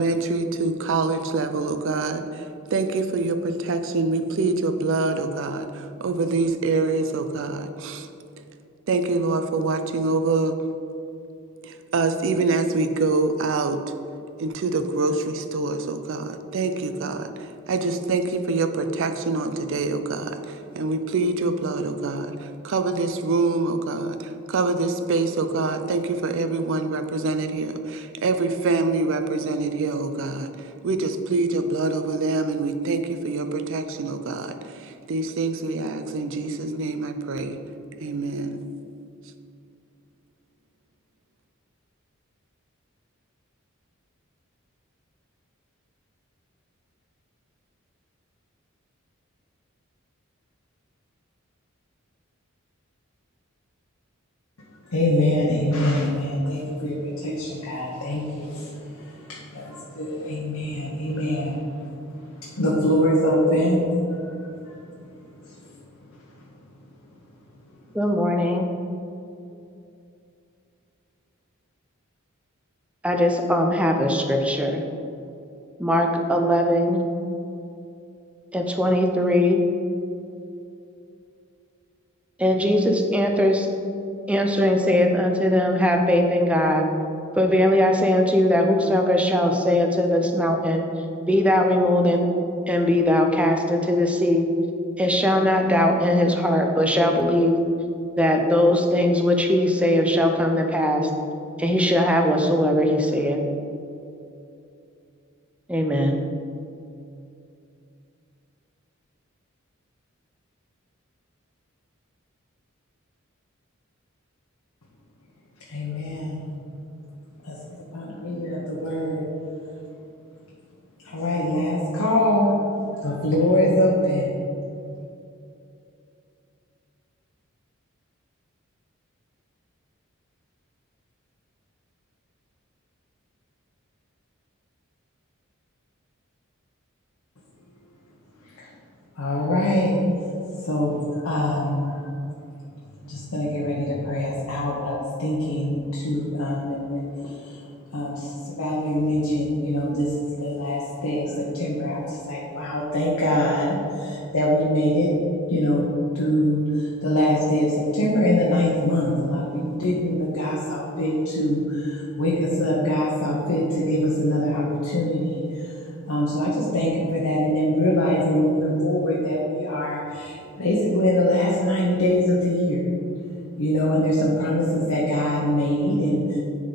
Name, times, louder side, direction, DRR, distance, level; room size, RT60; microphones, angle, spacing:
voice 1, 0.0-8.1 8.9-10.6 11.6-13.8 14.4-37.6 38.0-38.6, right 3 dB, 65° right, 9 dB, 0.5 m, -25 dB
voice 2, 54.8-61.7 62.3-64.8 65.4-65.5 115.7-116.5 117.4-119.2 121.0-122.5 123.0-124.3 138.6-138.7 139.2-140.0 140.6-142.1 143.0-147.6 147.9-155.1 155.5-155.9 156.1-165.7 166.1-172.9 173.6-176.4, left 1 dB, 85° left, -4 dB, 0.9 m, -24 dB
voice 3, 67.9-68.7 73.0-74.8 75.8-77.0 78.5-79.6 82.4-83.7 84.3-86.9 87.4-90.8 91.3-92.3 92.7-94.5 95.0-97.6 98.2-101.1 101.6-103.4 105.7-106.2, left 1 dB, 5° right, 3 dB, 0.5 m, -20 dB
10.5 x 3.8 x 3.9 m, 2.6 s
head